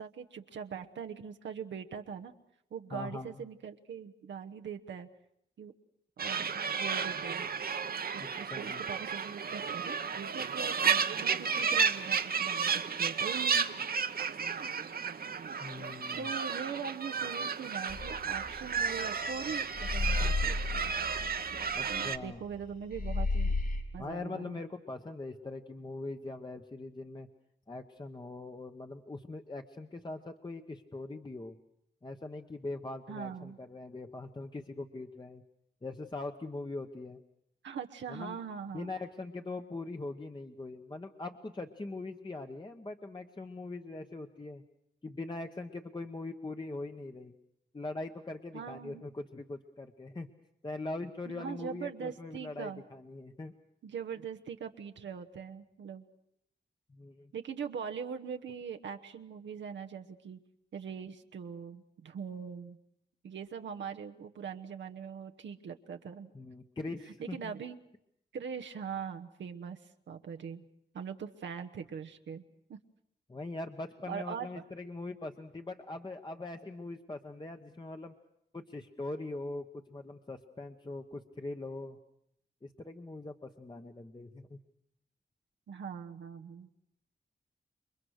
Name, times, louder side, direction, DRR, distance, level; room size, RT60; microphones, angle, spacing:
voice 1, 0.0-2.3 2.7-5.1 5.6-5.7 6.2-6.5 6.8-7.5 8.1-13.7 16.2-20.9 21.9-23.6 23.9-24.6 33.1-33.6 37.6-38.9 48.5-49.0 51.3-52.8 53.8-56.1 57.3-60.4 60.7-62.8 63.2-66.3 67.2-67.8 68.3-69.8 70.1-70.6 70.9-72.4 72.7-72.8 74.1-74.5 85.7-86.7, right 7 dB, 85° right, 5 dB, 1.1 m, -41 dB
voice 2, 2.9-3.4 8.2-8.8 15.6-16.3 21.7-22.4 24.0-27.3 27.7-31.6 32.0-35.4 35.8-37.2 38.1-38.4 38.7-44.6 45.0-47.3 47.7-50.3 50.6-53.5 56.9-57.3 66.3-67.5 73.3-78.1 78.5-82.0 82.6-84.6, left 2 dB, 25° left, 5 dB, 1.1 m, -41 dB
sound 1, 6.2-22.2, right 6 dB, 55° right, 1.0 m, -33 dB
sound 2, 17.9-19.4 19.7-22.6 22.9-23.8, left 3 dB, 50° left, 3.9 m, -33 dB
28.0 x 22.5 x 6.4 m, 0.76 s
cardioid pair, 70°, 18 cm